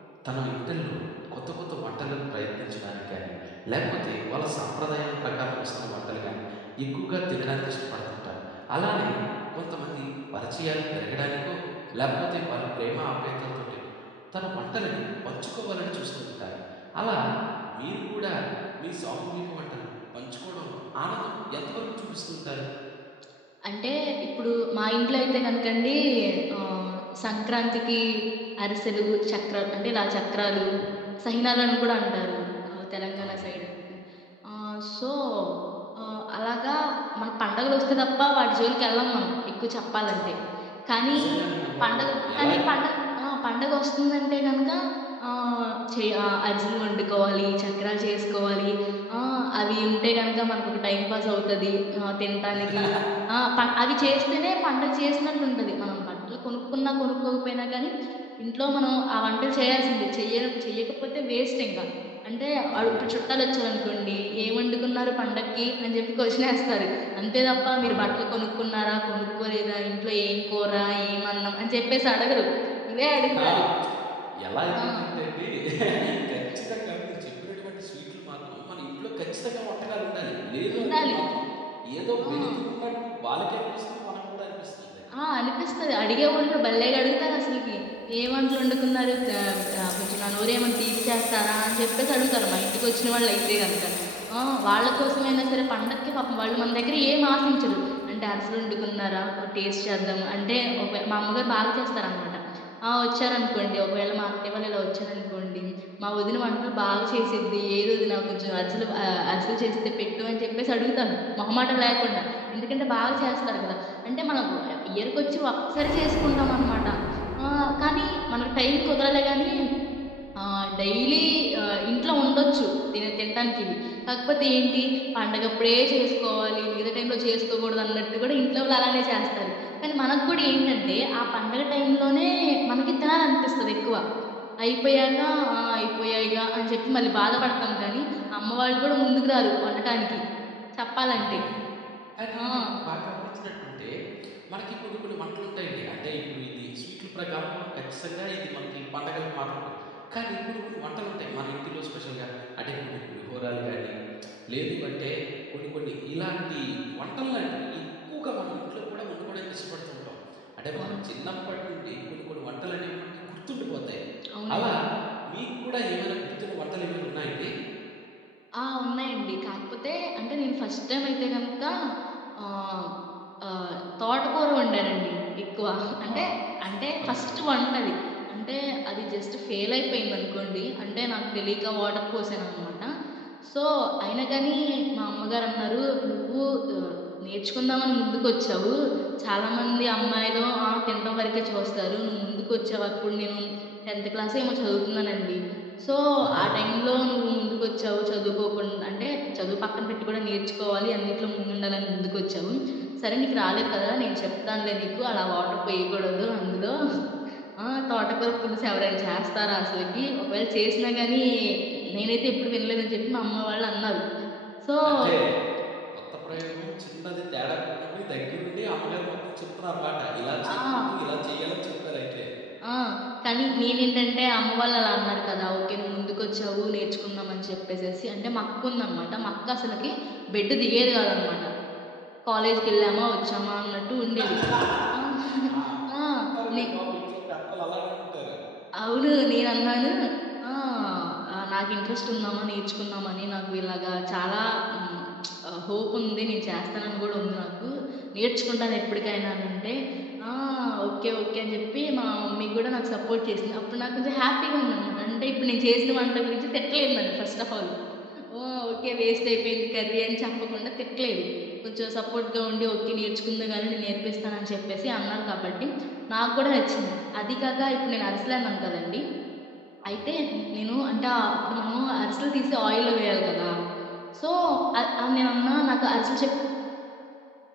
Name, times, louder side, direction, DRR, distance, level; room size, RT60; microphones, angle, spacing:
voice 1, 0.2-1.0 1.3-11.6 11.9-14.0 14.3-17.3 17.7-18.4 18.8-22.6 33.1-33.6 40.2-40.3 41.0-42.6 52.5-53.0 54.0-54.1 62.7-63.1 67.8-68.1 73.3-73.6 74.3-81.4 81.8-85.0 94.7-94.9 103.4-103.5 112.0-112.2 113.0-113.2 130.2-130.6 141.1-141.4 142.2-157.8 158.1-164.0 164.5-164.9 165.2-167.5 176.0-176.3 176.7-177.3 196.2-196.5 203.5-203.6 208.3-208.4 214.8-215.3 215.9-222.3 232.5-232.7 234.1-234.9 235.2-235.8 236.2-238.4 246.9-247.0 258.7-259.1 269.8-270.1 274.4-274.5, right 2 dB, 25° right, -3 dB, 1.2 m, -32 dB
voice 2, 23.6-28.2 28.6-30.9 31.2-34.0 34.4-35.6 35.9-39.3 39.6-40.3 40.6-41.4 41.8-42.1 42.4-44.9 45.2-52.9 53.3-57.9 58.4-61.9 62.2-72.5 72.9-73.6 74.7-75.0 80.7-81.2 82.2-82.6 85.1-87.8 88.1-105.7 106.0-112.2 112.5-119.7 120.3-134.0 134.6-140.2 140.8-141.4 142.3-142.7 160.7-161.0 164.3-164.8 168.5-171.9 172.3-172.9 173.4-176.3 176.6-183.0 183.4-193.5 193.9-195.4 195.8-207.0 207.3-214.0 214.7-215.1 220.4-220.9 222.6-223.0 223.2-231.5 232.3-234.4 234.9-235.5 235.9-236.7 238.7-240.1 240.4-257.7 258.2-261.3 261.6-269.1 269.8-273.6 274.1-276.3, equal, ahead, -1 dB, 0.8 m, -26 dB
Water tap faucet / Sink (filling or washing), 88.1-97.4 97.7-98.0, left 5 dB, 45° left, 0.7 m, -34 dB
sound 1, 115.7-121.4 121.7-121.8 122.1-122.2, left 2 dB, 85° left, 0.8 m, -33 dB
8.4 x 3.4 x 4.0 m, 2.8 s
cardioid pair, 110°, 17 cm